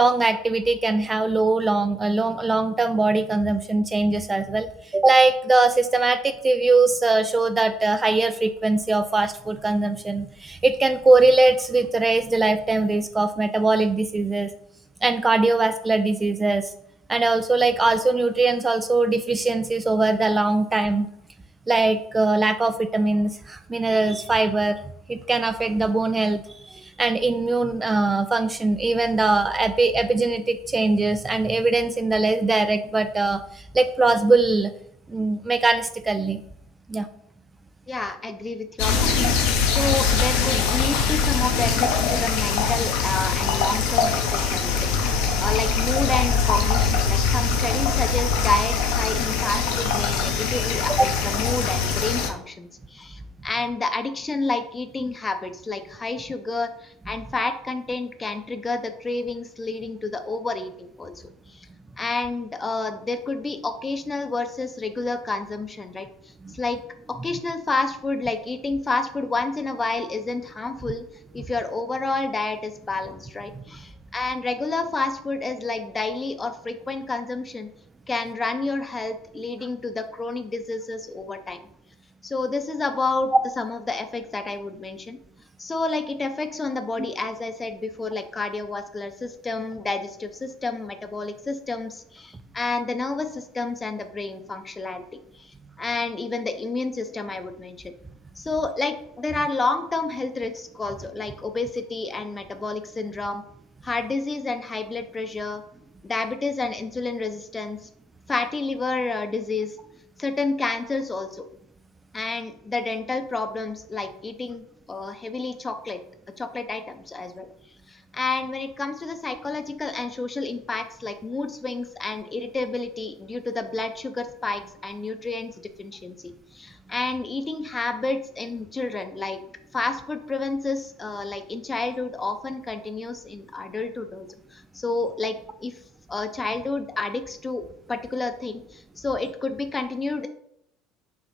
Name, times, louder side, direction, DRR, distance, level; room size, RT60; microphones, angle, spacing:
voice 1, 0.0-4.7 4.9-14.5 15.0-16.7 17.1-21.1 21.7-24.8 25.1-26.4 26.7-34.7 35.1-36.4 36.9-37.1, right 3 dB, 20° right, 9 dB, 0.3 m, -21 dB
voice 2, 37.9-39.3 39.7-44.9 45.4-61.7 62.0-66.8 67.1-71.0 71.3-77.7 78.1-81.6 82.2-83.3 83.6-85.2 85.6-95.0 95.3-97.9 98.4-103.4 103.8-105.6 106.0-107.9 108.3-109.8 110.2-111.4 112.1-116.0 116.4-117.5 117.9-129.4 129.7-135.7 136.1-140.3, left 3 dB, 20° left, 7 dB, 0.6 m, -29 dB
sound 1, 38.8-52.3, left 5 dB, 70° left, 0.7 m, -22 dB
6.9 x 2.4 x 3.2 m, 0.75 s
hypercardioid pair, 65°, 0 cm